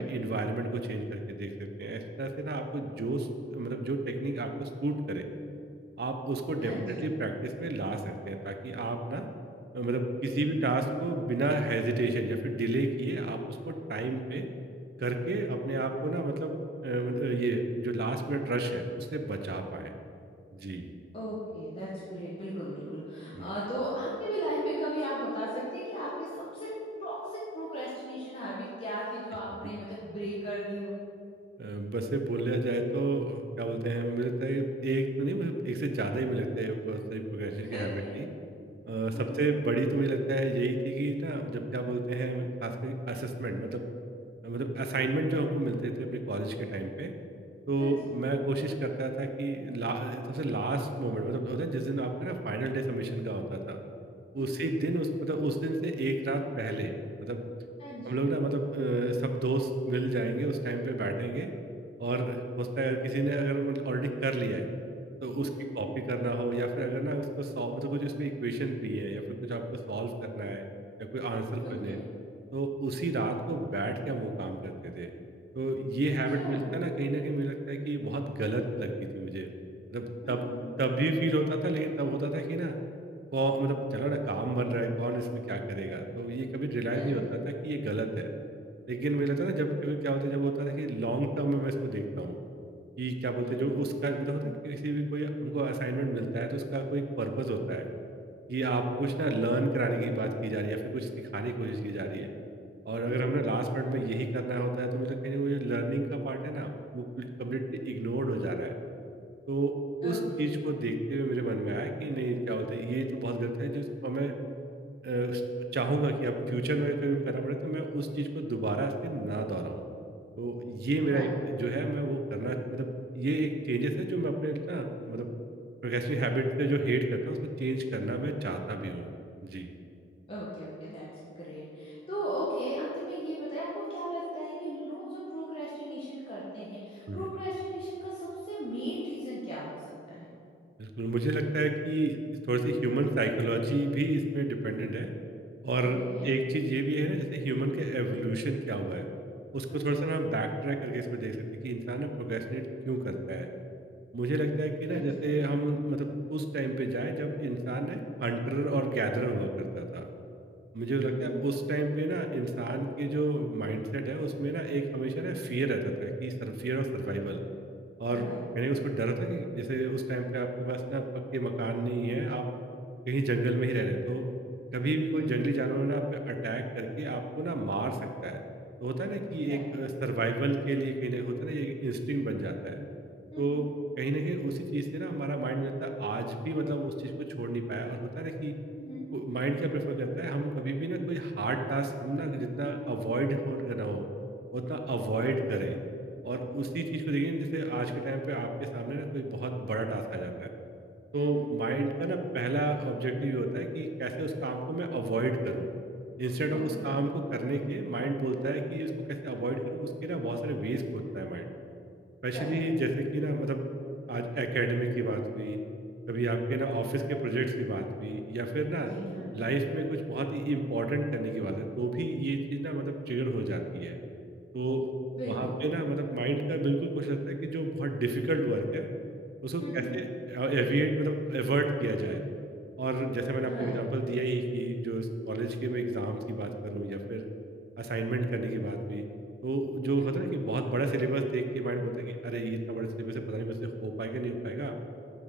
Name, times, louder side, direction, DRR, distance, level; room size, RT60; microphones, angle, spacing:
voice 1, 0.0-3.3 3.5-5.2 6.0-9.3 9.7-14.5 15.0-16.6 16.8-19.9 20.5-20.9 23.4-23.5 31.6-38.3 38.9-43.8 44.4-47.1 47.7-53.8 54.3-56.9 57.2-57.4 58.0-61.5 62.0-64.7 65.2-65.5 65.7-70.6 71.0-72.0 72.5-75.1 75.5-79.5 79.9-80.4 80.8-82.8 83.3-88.3 88.9-92.4 93.0-97.9 98.5-102.3 102.9-108.7 109.5-109.7 110.0-114.3 115.0-115.4 115.7-119.8 120.4-122.9 123.1-125.3 125.8-129.1 129.4-129.7 137.1-137.2 140.8-142.2 142.5-145.1 145.6-149.1 149.5-153.5 154.1-160.1 160.7-167.4 168.0-168.3 168.6-172.5 173.1-174.3 174.7-178.4 178.8-182.8 183.4-183.7 184.0-188.5 189.1-194.1 194.5-195.8 196.2-200.5 201.1-205.7 206.2-211.5 212.2-213.6 214.1-215.6 216.1-218.9 219.3-224.0 224.5-224.9 225.3-228.9 229.4-232.2 232.8-237.3 237.8-239.0 239.4-244.8, right 2 dB, 60° right, 7 dB, 0.5 m, -31 dB
voice 2, 6.6-7.0 10.4-10.7 21.1-26.7 27.0-30.9 37.7-38.2 39.1-39.5 47.8-48.2 54.4-54.7 57.8-58.2 65.4-65.7 71.6-72.0 76.1-76.7 80.2-80.6 86.9-87.3 93.4-93.8 100.0-100.2 103.1-103.4 110.0-110.5 121.0-121.3 130.3-140.3 145.8-146.3 149.7-150.0 154.9-155.1 161.0-161.4 168.1-168.4 175.1-175.4 179.3-179.7 183.3-183.6 188.7-189.0 192.6-192.9 195.1-195.4 201.1-201.4 206.5-206.9 212.3-212.6 218.9-219.3 225.2-225.6 229.6-230.0 233.4-233.8 240.0-240.2, equal, 30° left, -6 dB, 0.8 m, -37 dB
5.9 x 4.2 x 5.4 m, 2.5 s
head